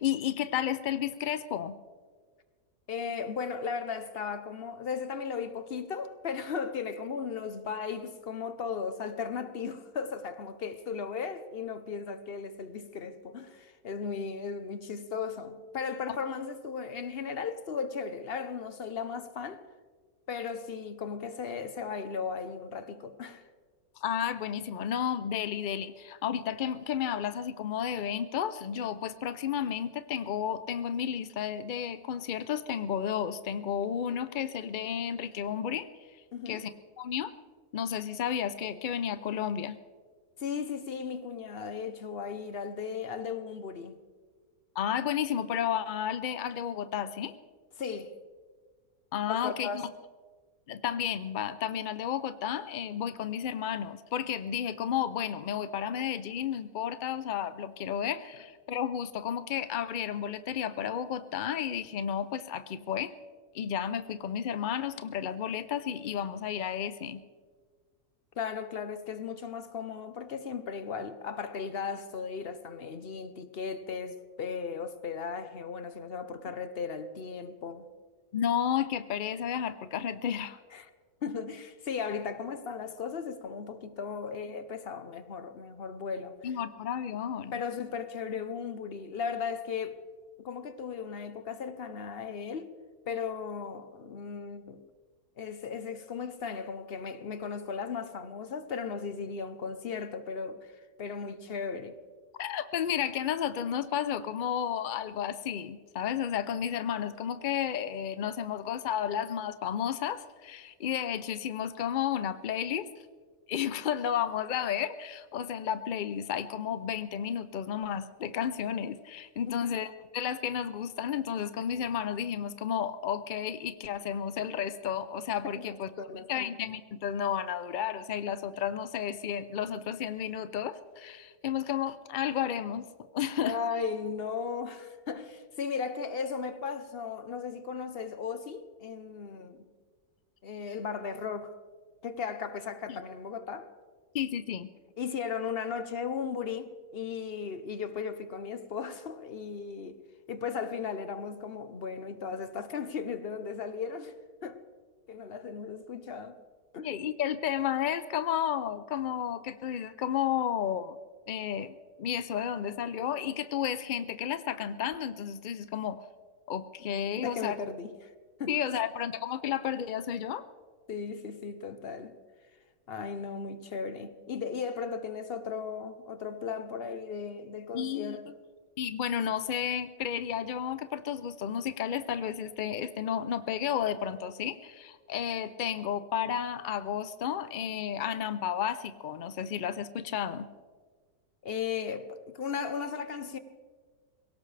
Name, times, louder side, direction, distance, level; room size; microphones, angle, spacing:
voice 1, 0.0-1.7 24.0-35.9 36.5-36.7 37.0-37.3 37.7-39.8 44.8-47.3 49.1-49.9 50.7-63.1 63.5-67.2 78.3-80.6 86.4-87.6 102.4-112.9 113.5-125.9 126.3-132.8 133.1-133.6 142.9-143.0 144.1-144.7 156.8-161.0 161.3-166.0 166.5-167.6 168.5-170.4 177.7-178.2 178.8-190.5, left 9 dB, 80° left, 0.4 m, -32 dB
voice 2, 2.9-19.6 20.3-23.4 36.3-36.6 40.4-44.0 47.8-48.1 49.3-49.9 68.4-77.9 80.7-80.9 81.2-86.4 87.5-90.0 90.4-92.7 93.1-94.8 95.4-100.7 101.0-102.0 119.5-119.7 125.5-125.7 126.0-126.5 133.4-139.7 140.4-141.5 142.0-143.7 145.0-150.0 150.3-154.2 154.4-154.6 155.1-156.4 156.7-156.9 167.1-167.9 168.4-168.5 170.9-172.1 172.9-178.4 191.4-193.4, left 6 dB, 45° left, 0.9 m, -36 dB
22.0 x 17.5 x 3.4 m
omnidirectional pair, 1.6 m